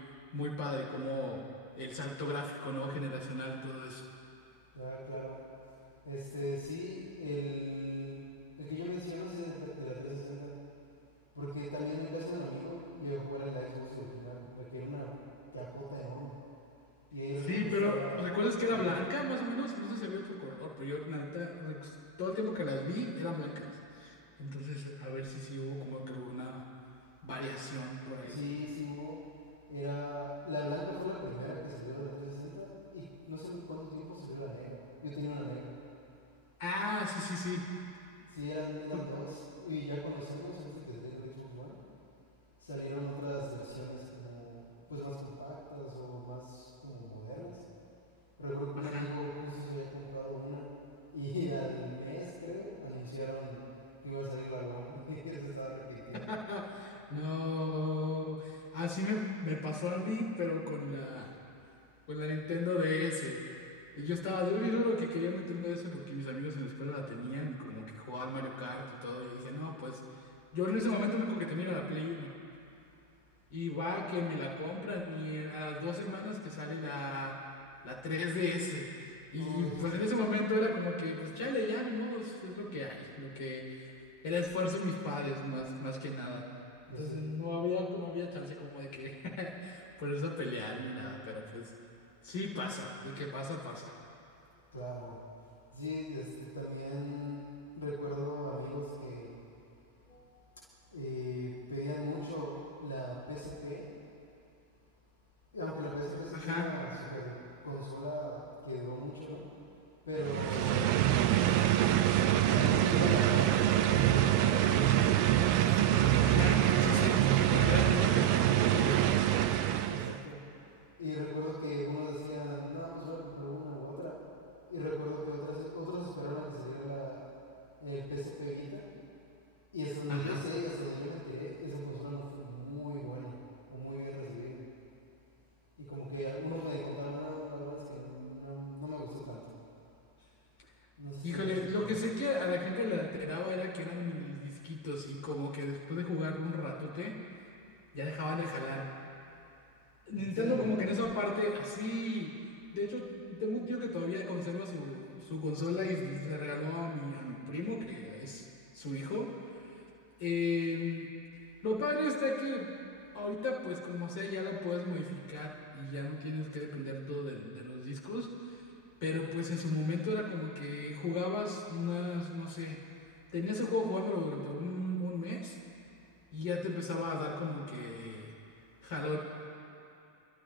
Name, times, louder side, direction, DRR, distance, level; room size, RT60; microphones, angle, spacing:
voice 1, 0.3-1.4 1.8-4.0 17.5-21.9 22.2-23.6 24.0-24.1 24.4-26.6 27.2-28.4 36.6-37.6 38.9-39.0 48.9-49.1 56.3-61.3 62.1-63.4 64.0-70.0 70.5-72.3 73.5-77.4 77.8-83.6 84.2-86.4 86.9-91.7 92.2-94.0 106.5-106.7 110.7-110.8 116.2-117.2 117.5-119.6 130.1-130.4 141.2-147.1 147.9-148.9 150.1-152.3 152.7-158.4 158.7-159.3 159.6-159.7 160.2-161.1 161.6-162.7 163.1-168.3 169.0-172.8 173.3-175.5 176.3-178.3 178.8-179.2, left 2 dB, 50° left, -1 dB, 3.1 m, -35 dB
voice 2, 4.7-5.4 6.0-8.2 8.6-10.5 11.3-15.1 15.5-16.3 17.1-18.4 18.6-19.0 28.2-29.2 29.7-35.7 38.2-41.8 42.6-47.6 48.4-50.7 51.1-53.6 54.0-56.3 79.3-80.0 86.9-87.2 94.7-95.2 95.7-97.5 97.7-99.3 100.0-100.5 100.9-103.9 105.5-107.4 107.6-109.4 110.0-110.9 112.5-115.2 115.5-115.9 119.8-120.4 121.0-124.2 124.7-127.3 127.8-128.9 129.7-133.4 133.7-134.6 135.8-139.5 141.0-142.0 150.1-150.7, left 1 dB, 70° left, -5 dB, 2.6 m, -39 dB
sound 1, 110.2-120.2, right 12 dB, 45° right, 0.7 m, -26 dB
27.5 x 12.5 x 3.1 m, 2.7 s
figure-of-eight pair, 90°, 0 cm